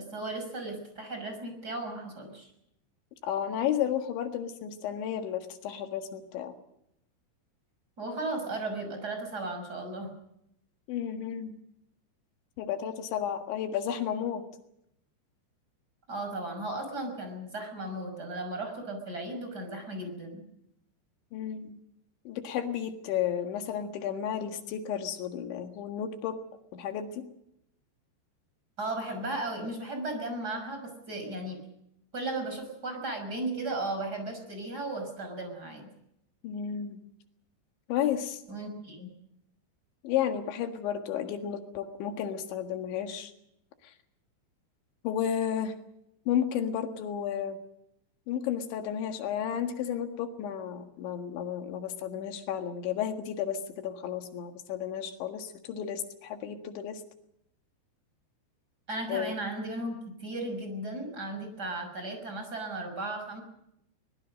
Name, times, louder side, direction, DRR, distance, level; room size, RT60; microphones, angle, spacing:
voice 1, 0.0-2.5 8.0-10.1 16.1-20.4 28.8-31.6 32.1-35.9 38.5-39.1 58.9-59.9 60.2-63.4, right 2 dB, 20° right, 5 dB, 6.1 m, -35 dB
voice 2, 3.2-6.5 10.9-11.6 12.6-14.4 21.3-21.8 22.3-26.4 26.7-27.3 36.4-37.0 37.9-38.4 40.0-43.3 45.0-45.8 46.3-47.6 48.3-57.0 59.1-59.3, left 9 dB, 80° left, 6 dB, 4.1 m, -32 dB
23.5 x 20.5 x 6.5 m, 0.79 s
omnidirectional pair, 5.2 m